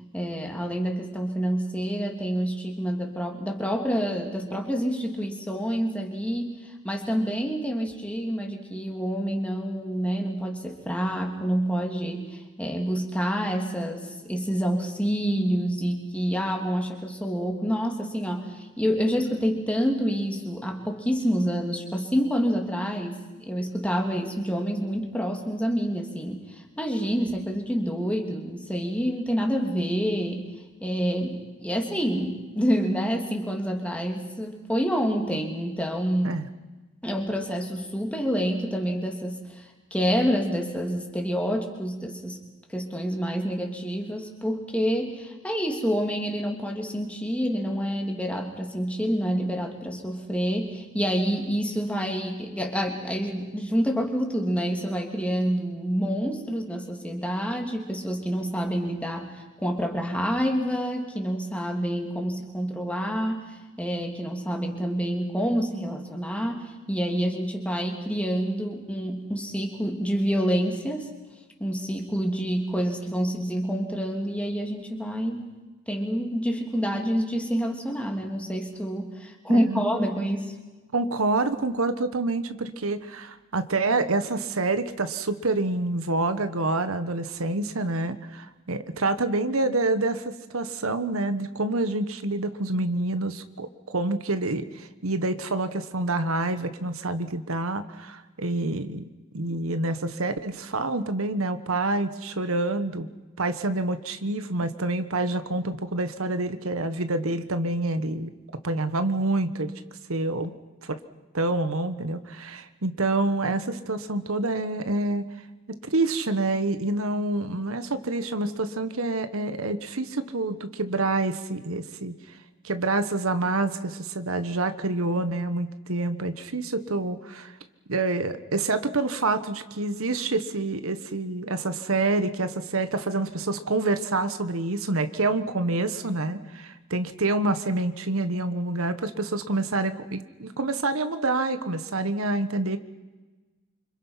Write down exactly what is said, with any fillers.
É, além da questão financeira, tem o estigma da, pró da própria, das próprias instituições ali, mas também tem o estigma de que o homem não, né, não pode ser fraco, não pode é, buscar essas, esses auxílios e que ah, vão achar que eu sou louco. Nossa, assim, ó, eu, eu já escutei tanto isso há pouquíssimos anos, tipo, há cinco anos atrás, eu escutava isso de homens muito próximos a mim, assim. Imagina, isso é coisa de doido, isso aí não tem nada a ver. É, e assim, né, cinco anos atrás foi ontem, então É. é um processo super lento também dessas quebras, desses estereótipos, dessas questões mais negativas, porque é isso, o homem ele não pode sentir, ele não é liberado para sentir, ele não é liberado para sofrer, e aí isso vai, aí junta com aquilo tudo, né? Isso vai criando monstros na sociedade, pessoas que não sabem lidar com a própria raiva, que não sabem como se controlar, é, que não sabem também como se relacionar, e aí a gente vai criando um, um ciclo de violências, um ciclo de coisas que vão se desencontrando, e aí a gente vai tendo dificuldades de se relacionar, né? Não sei se tu concorda com isso. Concordo, concordo totalmente, porque até essa série que está super em voga agora, a adolescência, né? É, trata bem de- de- dessa situação, né? De como a gente lida com os meninos, co- como que ele. E daí tu falou a questão da raiva, que não sabe lidar. E, e nessa série eles falam também, né? O pai chorando, o pai sendo emotivo, mas também o pai já conta um pouco da história dele, que a vida dele também, ele apanhava muito, ele tinha que ser o fortão, o mão, entendeu? Então, essa situação toda é, é, é triste, né? E, e não, não é só triste, é uma situação que é, é, é difícil tu, tu quebrar esse, esse, quebrar essas amarras que a sociedade já criou, né, há muito tempo. É difícil tu, é, exceto pelo fato de que existe esse, esse, essa série, que essa série está fazendo as pessoas conversar sobre isso, né? Que é um começo, né? Tem que ter uma sementinha ali em algum lugar para as pessoas começarem a, e, e começarem a mudar e começarem a entender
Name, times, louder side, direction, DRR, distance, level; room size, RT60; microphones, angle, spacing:
voice 1, 0.1-30.5 30.8-36.4 37.0-42.4 42.7-71.1 71.6-75.5 75.9-80.5, equal, 5° left, 2 dB, 3.1 m, -28 dB
voice 2, 79.5-79.8 80.9-99.0 99.3-103.1 103.4-108.3 108.6-109.7 110.1-110.6 110.8-111.0 111.3-115.3 115.7-122.2 122.6-127.5 127.9-142.8, right 2 dB, 80° right, 10 dB, 1.3 m, -27 dB
28.5 x 26.0 x 5.8 m, 1.2 s
head